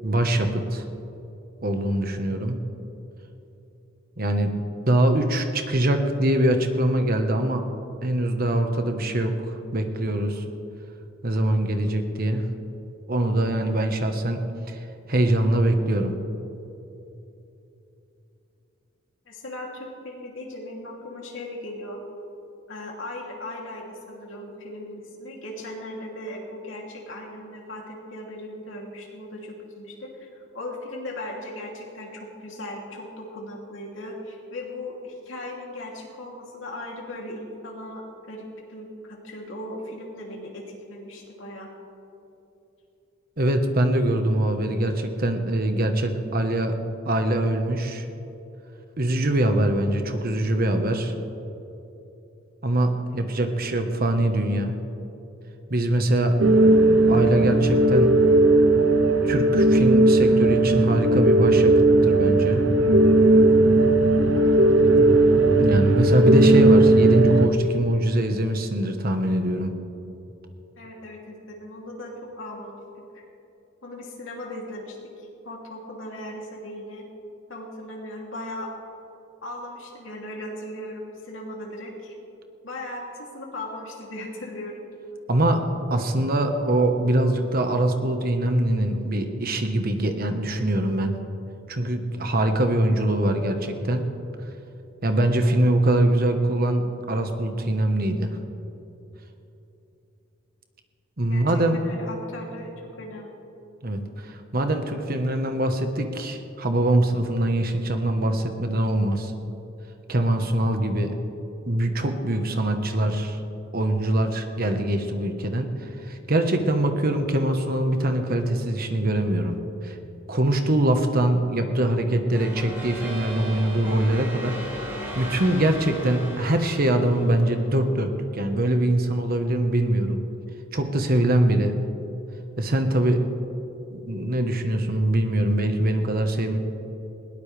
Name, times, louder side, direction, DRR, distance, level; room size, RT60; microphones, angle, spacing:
voice 1, 0.0-0.8 1.6-2.6 4.2-4.5 4.9-7.6 8.0-10.4 11.2-12.4 13.1-14.4 14.7-14.8 15.1-16.1 43.4-46.8 47.0-48.0 49.0-51.1 52.6-54.8 55.7-56.3 57.1-58.1 59.2-61.7 62.0-62.6 65.0-65.3 65.6-69.7 85.3-85.6 85.9-91.1 91.7-94.1 95.0-98.3 101.2-101.8 103.8-109.3 110.1-111.1 111.7-113.4 113.7-119.6 119.8-120.0 120.3-124.6 125.1-130.2 130.7-131.9 132.6-133.2 133.9-136.6, right 1 dB, 50° right, 6 dB, 1.3 m, -23 dB
voice 2, 19.3-22.0 22.7-30.3 30.5-41.7 70.8-72.8 73.1-73.2 73.8-77.0 77.5-78.7 79.4-82.2 82.6-84.8 101.3-101.4 101.7-103.4, left 1 dB, 70° left, -1 dB, 3.1 m, -38 dB
sound 1, 56.4-67.5, right 2 dB, 70° right, 0.9 m, -17 dB
sound 2, 122.3-127.8, equal, 10° right, 4.2 m, -36 dB
20.5 x 17.5 x 3.4 m, 3.0 s
head